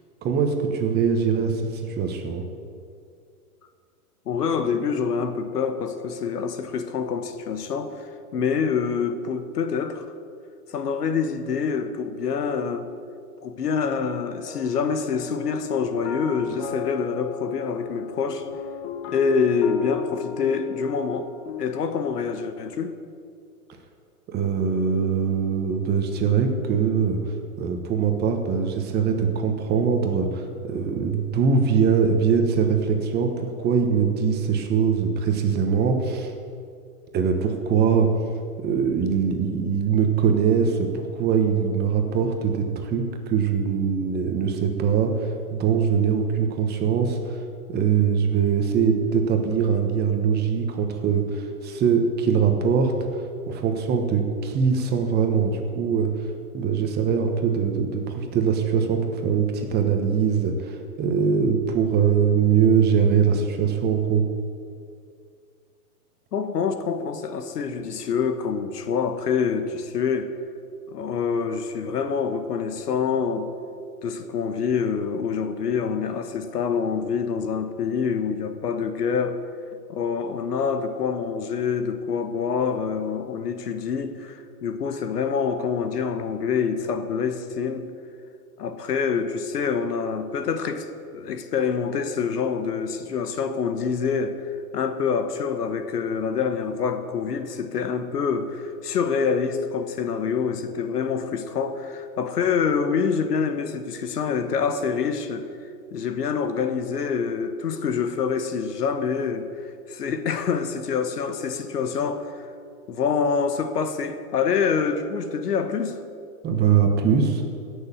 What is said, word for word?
Comment est-ce que tu réagirais à cette situation? En vrai, au début, j'aurais un peu peur parce que c'est assez frustrant comme situation, mais euh, pour- peut-être, ça me donnerait des idées pour bien, euh, pour bien, euh, si jamais ces souvenirs sont joyeux, euh, j'essaierai de les reproduire avec mes proches et bien profiter du moment. Et toi, comment réagirais-tu? Euh, ben, je dirais que euh, pour ma part, ben, j'essaierai de comprendre euh, d'où vient, viennent ces réflexions, pourquoi ils me disent ces choses précisément, et ben, pourquoi euh, ils, ils me connaissent, pourquoi ils me rapportent des trucs que je ne, ne sais pas, dont je n'ai aucune conscience. Euh, je vais essayer d'établir un lien logique entre ce qu'ils rapportent en fonction de qui ils sont vraiment. Du coup, euh, ben, j'essaierai un peu de, de- de profiter de la situation pour faire une petite analyse, euh, pour euh, mieux gérer la situation en gros. Je comprends, je comprends, c'est assez judicieux comme choix. Après, tu sais, euh, je suis vraiment reconnaissant de ce qu'on vit euh, aujourd'hui. On est assez stable, on vit dans un pays où il n'y a pas de guerre. Euh, on a de quoi manger, de quoi boire, euh, on étudie. Du coup, c'est vraiment, comme on dit en anglais, it's a blessing. Après, euh, tu sais, on a peut-être ex- expérimenté ce genre de situation qu'on disait un peu absurde avec euh, la dernière vague Covid. C'était un peu surréaliste comme scénario et c'était vraiment frustrant. Après, euh, oui, j'ai bien aimé cette discussion. Elle était assez riche. J'ai bien organisé euh, tout ce que je ferais si jamais ces situations, ces situations vont se passer. Allez, euh, du coup, je te dis à plus. Ah ben, à plus.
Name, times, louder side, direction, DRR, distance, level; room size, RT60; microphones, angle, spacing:
voice 1, 0.2-2.4 24.3-36.3 37.1-38.1 38.6-47.4 47.7-64.2 116.4-117.4, right 6 dB, 20° right, 5 dB, 1.3 m, -22 dB
voice 2, 4.3-8.1 8.3-10.1 10.7-12.9 13.4-18.5 19.1-21.3 21.6-23.0 66.3-70.3 70.9-73.5 74.0-79.4 79.9-87.9 88.6-90.9 91.1-105.5 105.9-112.3 112.9-116.0, left 6 dB, 85° left, 9 dB, 1.4 m, -26 dB
sound 1, 14.4-21.6, left 7 dB, 35° left, 1.2 m, -37 dB
17.0 x 6.7 x 7.2 m, 2.3 s
hypercardioid pair, 140°, 46 cm